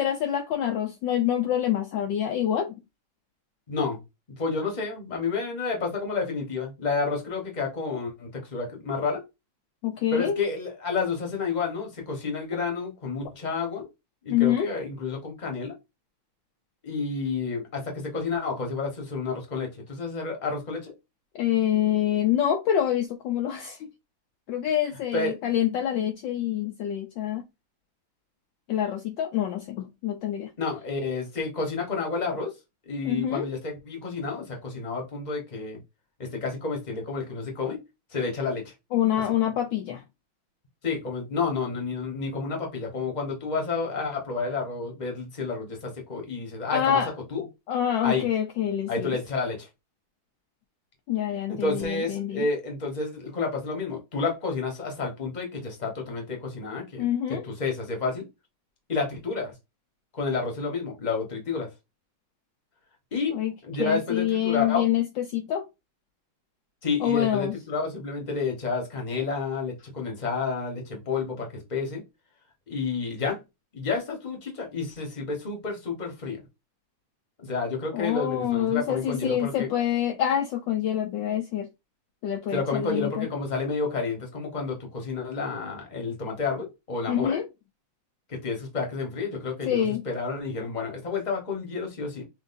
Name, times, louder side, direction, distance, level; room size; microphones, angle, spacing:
voice 1, 0.0-2.8 9.8-10.4 14.3-14.7 21.3-23.9 24.5-27.4 28.7-30.5 33.0-33.5 38.9-40.0 46.7-47.1 47.7-49.2 51.1-52.5 57.0-57.4 63.3-63.5 63.8-65.7 67.0-67.6 77.9-81.7 82.2-83.3 87.1-87.5 89.7-90.0, left 10 dB, 70° left, 1.3 m, -26 dB
voice 2, 3.7-4.0 4.4-9.2 10.1-13.9 14.2-15.7 16.8-20.9 25.1-25.4 30.6-32.5 32.9-35.8 36.2-37.8 38.1-38.7 40.8-47.0 47.3-47.4 48.0-48.3 48.9-49.7 51.5-58.3 58.9-59.5 60.1-61.7 63.1-64.8 66.8-72.0 72.7-73.4 73.7-76.4 77.4-79.7 82.5-87.4 88.3-92.2, left 4 dB, 25° left, 1.1 m, -30 dB
6.2 x 2.8 x 2.6 m
omnidirectional pair, 2.3 m